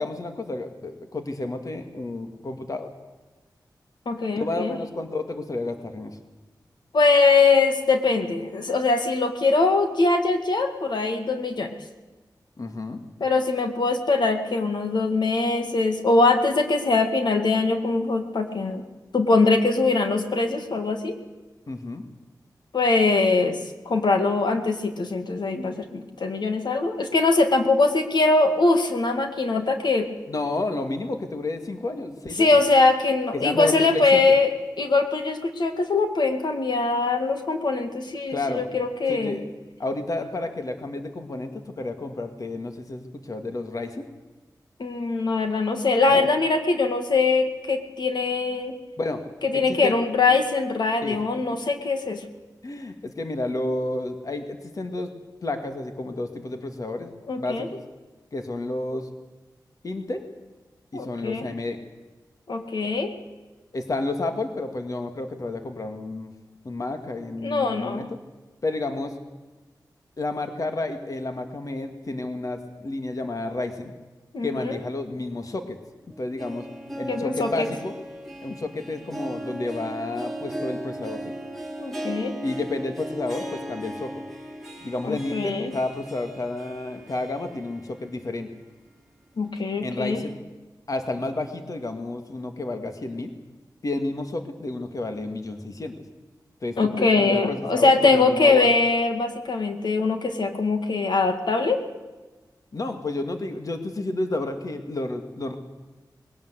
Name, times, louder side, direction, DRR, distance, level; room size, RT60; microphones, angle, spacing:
voice 1, 0.0-2.9 4.4-6.2 12.6-13.0 21.7-22.0 30.3-32.6 33.3-34.4 38.3-39.4 39.8-44.1 46.1-46.3 49.0-49.2 49.5-50.0 50.3-50.4 51.0-51.2 52.6-55.1 55.4-57.6 58.3-59.1 59.8-60.3 60.9-61.8 62.8-62.9 63.7-66.3 66.6-68.2 68.6-69.1 70.2-73.9 74.4-75.8 76.2-76.7 76.9-78.0 78.4-81.3 82.4-84.2 84.8-88.5 89.8-90.4 90.9-93.3 93.8-95.9 96.6-98.7 102.7-105.6, left 2 dB, 50° left, 6 dB, 2.1 m, -31 dB
voice 2, 4.1-4.8 6.9-11.7 13.2-18.8 19.1-21.2 22.7-23.6 23.9-30.1 32.4-34.5 34.8-39.4 44.8-48.7 49.4-52.2 57.3-57.7 60.9-61.5 62.5-63.1 67.4-68.1 74.3-74.8 77.1-77.7 81.8-82.3 85.0-85.7 89.4-90.2 96.8-101.8, left 3 dB, 75° left, 6 dB, 2.1 m, -22 dB
Harp, 76.1-88.3 88.6-88.7 89.6-89.7, right 1 dB, ahead, 3.9 m, -37 dB
21.5 x 17.5 x 8.2 m, 1.2 s
wide cardioid pair, 85°, 7 cm